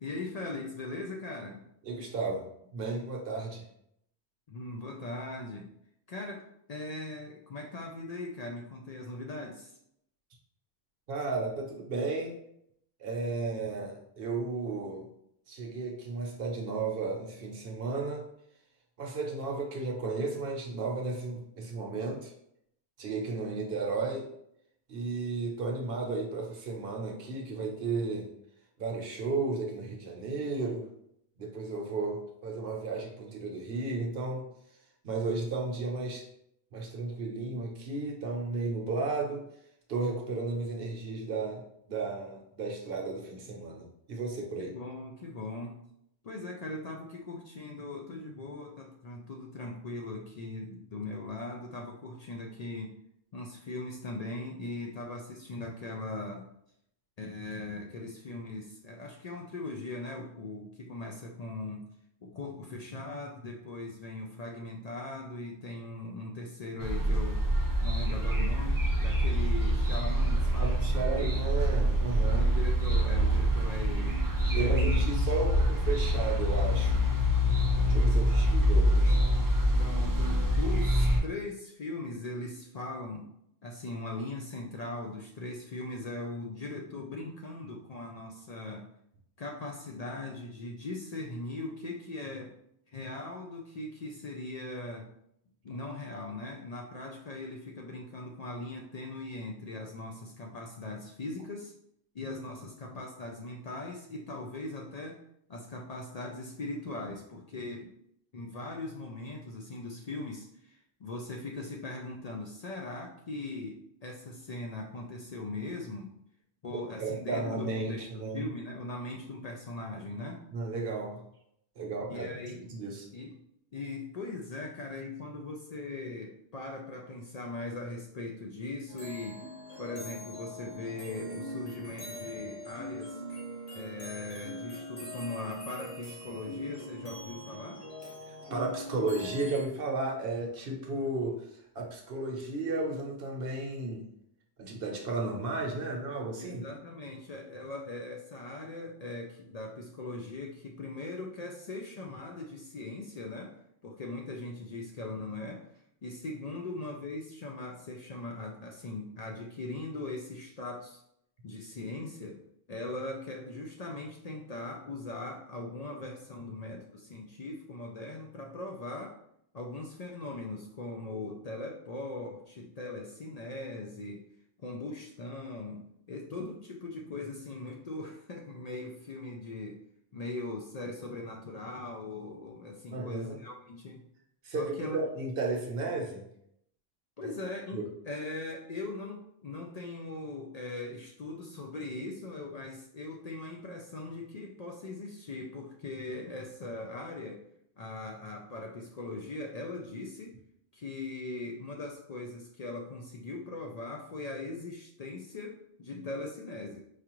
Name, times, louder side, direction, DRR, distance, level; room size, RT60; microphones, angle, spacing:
voice 1, 0.0-1.7 4.5-5.7 6.1-9.8 44.6-45.9 46.2-52.9 53.3-56.5 57.2-61.9 62.2-67.4 67.8-71.4 72.4-74.2 74.5-75.0 78.3-78.6 79.7-83.3 83.6-88.9 89.4-92.6 92.9-95.1 95.6-101.7 102.1-105.2 105.5-107.9 108.3-116.1 116.6-120.5 122.1-122.6 123.1-123.4 123.7-129.4 129.8-133.2 133.7-137.8 146.4-153.6 153.8-155.7 156.0-161.0 161.4-162.4 162.7-169.2 169.5-174.2 174.6-179.8 180.1-184.0 184.5-185.0 187.2-187.8 188.1-197.4 197.8-200.4 200.7-206.8, left 2 dB, 55° left, 0 dB, 0.4 m, -40 dB
voice 2, 1.8-2.5 2.7-3.6 11.1-12.4 13.0-15.1 15.5-18.3 19.0-22.3 23.0-24.3 24.9-28.3 28.8-30.9 31.4-34.5 35.0-36.3 36.7-39.4 39.9-41.6 41.9-44.7 70.6-72.5 74.6-77.1 77.9-79.2 117.0-118.5 120.5-121.2 121.8-122.3 122.6-123.1 138.3-144.0 144.6-146.7 182.9-183.4 184.4-186.3 187.7-187.9 205.9-206.0, right 3 dB, 60° right, 1 dB, 0.9 m, -34 dB
sound 1, 66.8-81.2, equal, 30° right, 0.4 m, -26 dB
sound 2, 128.9-139.7, equal, 30° left, 0.9 m, -42 dB
4.8 x 2.4 x 2.9 m, 0.74 s
omnidirectional pair, 1.1 m